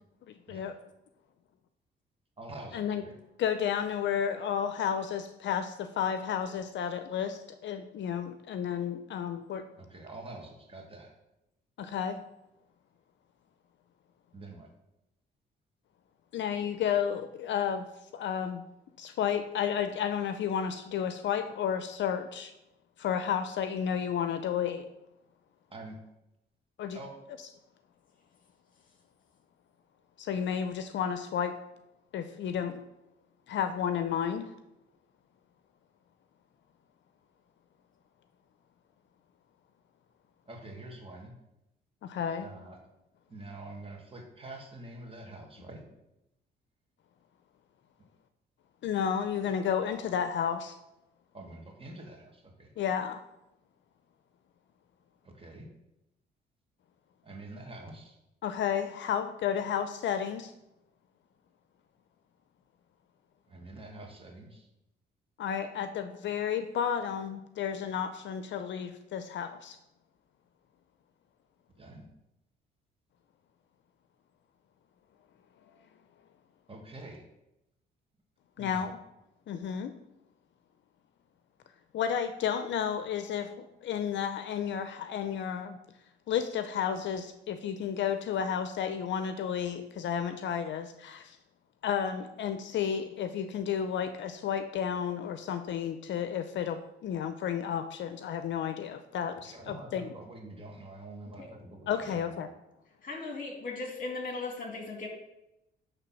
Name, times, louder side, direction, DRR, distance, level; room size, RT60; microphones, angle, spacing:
voice 1, 0.3-0.7 2.7-3.0 3.4-9.6 11.8-12.2 16.3-17.8 18.1-18.6 19.0-22.5 23.0-24.9 26.8-27.0 30.2-31.6 32.1-32.8 33.5-34.5 42.0-42.5 48.8-50.8 52.8-53.2 58.4-60.5 65.4-69.8 78.6-78.9 79.5-79.9 81.9-85.8 86.3-91.4 91.8-100.1 101.9-102.5, left 8 dB, 65° left, 9 dB, 0.6 m, -32 dB
voice 2, 2.4-3.1 9.8-11.1 14.3-14.7 25.7-26.0 26.9-27.2 40.4-41.3 42.4-42.8 43.3-45.8 51.3-52.7 55.2-55.7 57.2-58.2 63.5-64.7 71.7-72.1 76.7-77.3 78.6-78.9 99.4-102.4, right 2 dB, 30° right, 2 dB, 1.7 m, -46 dB
voice 3, 103.0-105.1, left 3 dB, 45° left, 1 dB, 2.3 m, -37 dB
10.0 x 3.4 x 5.8 m, 0.89 s
cardioid pair, 90°, 20 cm